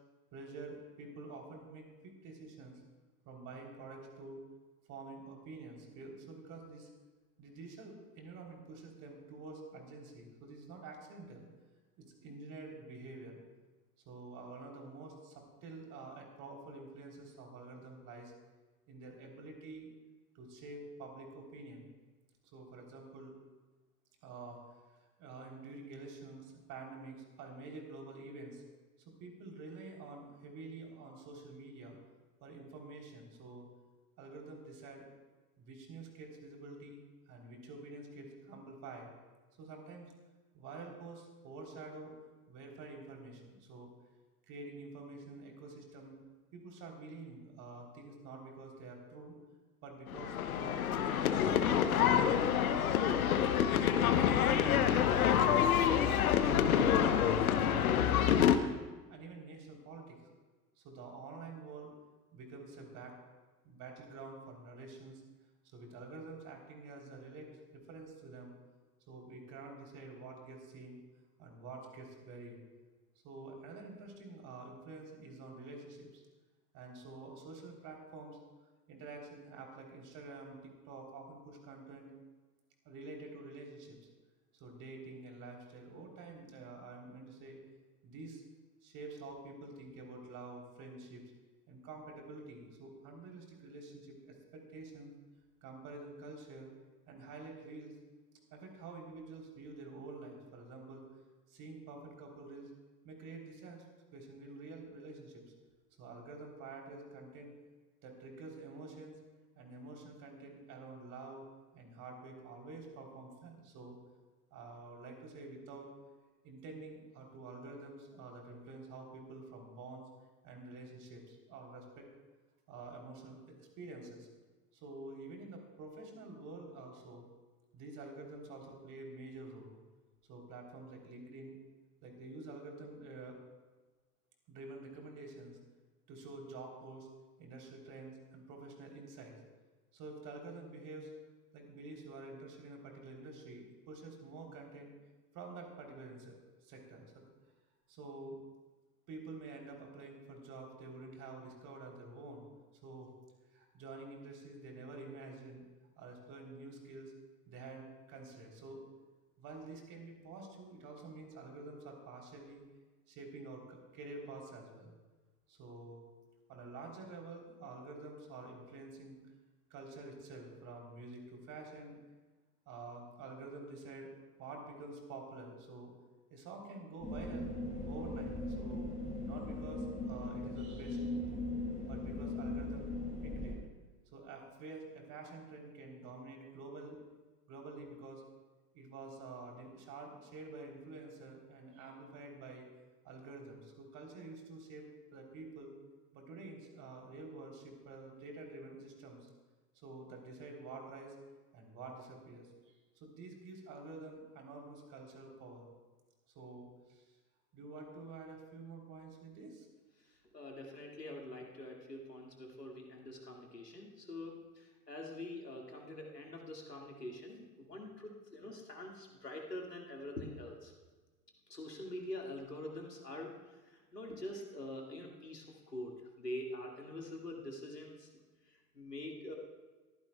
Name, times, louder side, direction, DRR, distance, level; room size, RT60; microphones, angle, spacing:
voice 1, 0.3-2.8 3.3-4.4 4.9-6.9 7.4-11.4 12.0-13.4 14.1-18.3 18.9-19.9 20.4-21.9 22.5-23.3 24.2-24.6 25.2-28.6 29.1-32.0 32.4-33.7 34.2-35.1 35.6-39.1 39.6-40.1 40.5-42.1 42.5-43.9 44.5-46.2 46.5-49.4 49.8-51.9 52.4-54.6 55.2-56.1 56.5-57.5 57.8-58.6 59.1-60.2 60.8-61.9 62.3-63.1 63.6-65.2 65.7-68.5 69.1-71.0 71.4-72.6 73.2-76.2 76.7-78.4 78.9-82.1 82.8-84.0 84.5-87.6 88.0-88.4 88.8-91.2 91.7-95.1 95.6-96.7 97.1-98.0 98.5-101.0 101.5-102.7 103.0-103.8 104.1-105.4 106.0-107.5 108.0-109.2 109.6-111.4 111.7-114.0 114.5-115.9 116.4-120.1 120.4-122.1 122.7-124.3 124.7-127.3 127.7-129.8 130.3-131.6 132.0-133.4 134.5-135.6 136.1-137.1 137.4-139.4 139.9-141.1 141.5-144.9 145.3-146.3 146.6-147.1 147.9-148.4 149.1-152.5 152.8-153.1 153.5-155.7 156.0-157.1 157.5-158.8 159.4-162.6 163.1-164.9 165.5-166.0 166.5-169.2 169.7-172.0 172.7-174.1 174.4-175.9 176.3-177.5 177.8-178.9 179.3-181.1 181.9-182.9 183.2-183.6 184.1-187.0 187.5-188.2 188.7-192.7 193.0-195.7 196.1-199.3 199.8-201.2 201.5-205.7 206.4-207.0 207.5-209.7, right 3 dB, 40° right, 1 dB, 3.5 m, -49 dB
sound 1, 50.1-58.6, left 9 dB, 65° left, 1.0 m, -27 dB
sound 2, 177.0-183.5, left 2 dB, 15° left, 5.5 m, -39 dB
voice 2, 210.0-220.7 221.5-228.1 228.5-229.3, left 1 dB, 85° left, 1 dB, 2.1 m, -45 dB
22.5 x 15.0 x 2.3 m, 1.2 s
figure-of-eight pair, 80°, 47 cm